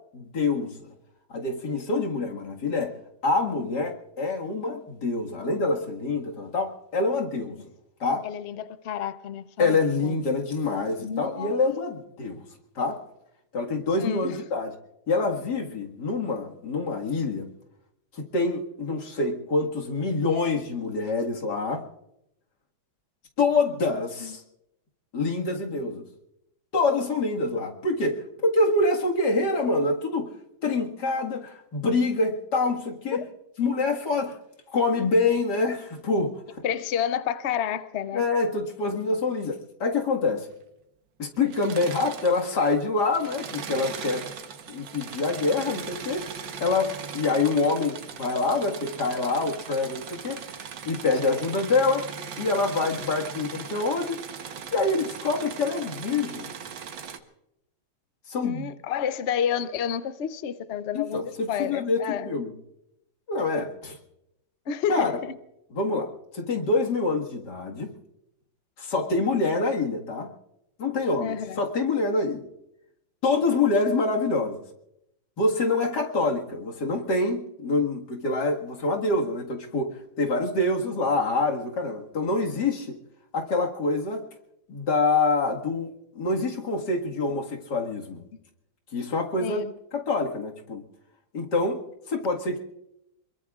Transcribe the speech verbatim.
deusa. A definição de Mulher Maravilha é: a mulher é uma deusa. Além dela ser linda, tal, tal, ela é uma deusa, tá? Ela é linda pra caraca, né? Fala ela é linda, ela é demais e tal. E ela é uma deusa, tá? Então ela tem dois milhões de idade. E ela vive numa, numa ilha que tem não sei quantos milhões de mulheres lá, todas lindas e deusas. Todas são lindas lá. Por quê? Porque as mulheres são guerreiras, mano. É tudo trincada, briga e tal, não sei o quê. Mulher foda, come bem, né? Tipo, impressiona pra caraca, né? É, então, tipo, as meninas são lindas. Aí o que acontece? Explicando bem rápido, ela sai de lá, né? Porque ela quer impedir a guerra, não sei o quê. Ela, e aí o homem vai lá, vai ficar lá, o ferro, não sei o quê, e pede a ajuda dela, e ela vai de barquinho não sei onde, e aí ele descobre que ela é virgem. São... Hum, olha, esse daí eu, eu nunca assisti, você tá me dando então, alguns spoilers. Você precisa ver esse filme. Não, é... Cara, vamos lá. Você tem dois mil anos de idade, só tem mulher na ilha, tá? Não tem homens, uhum. Só tem mulher na ilha. Todas mulheres maravilhosas. Você não é católica, você não tem, não, porque lá é, você é uma deusa, né? Então, tipo, tem vários deuses lá, Ares, o caramba. Então não existe aquela coisa da... do não existe o conceito de homossexualismo, que isso é uma coisa Sim. católica, né? Tipo, então, você pode ser que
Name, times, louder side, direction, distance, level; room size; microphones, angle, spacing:
voice 1, 0.1-0.9 1.3-2.9 3.2-7.6 8.0-8.3 9.6-12.4 12.8-13.0 13.5-14.7 15.1-17.5 18.1-21.8 23.4-24.4 25.1-26.1 26.7-30.3 30.6-33.2 33.6-34.3 34.7-36.6 38.1-40.5 41.2-44.2 44.7-46.3 46.6-50.4 50.9-52.1 52.4-54.2 54.7-56.5 58.3-58.7 60.9-62.5 63.3-64.0 64.9-65.2 65.7-67.9 68.8-70.3 70.8-72.5 73.2-74.6 75.4-83.0 83.3-84.2 84.7-88.2 88.9-89.6 89.9-90.8 91.3-92.6, left 3 dB, 55° left, 2.4 m, -26 dB
voice 2, 8.2-10.2 11.0-11.5 14.0-14.4 24.2-24.3 33.1-33.2 36.6-38.2 58.4-62.3 64.7-65.3 71.2-71.6 89.4-89.7, left 8 dB, 90° left, 0.6 m, -30 dB
Engine / Mechanisms, 41.4-42.8 43.0-57.2, right 7 dB, 70° right, 1.9 m, -39 dB
27.0 x 22.0 x 2.4 m
omnidirectional pair, 2.2 m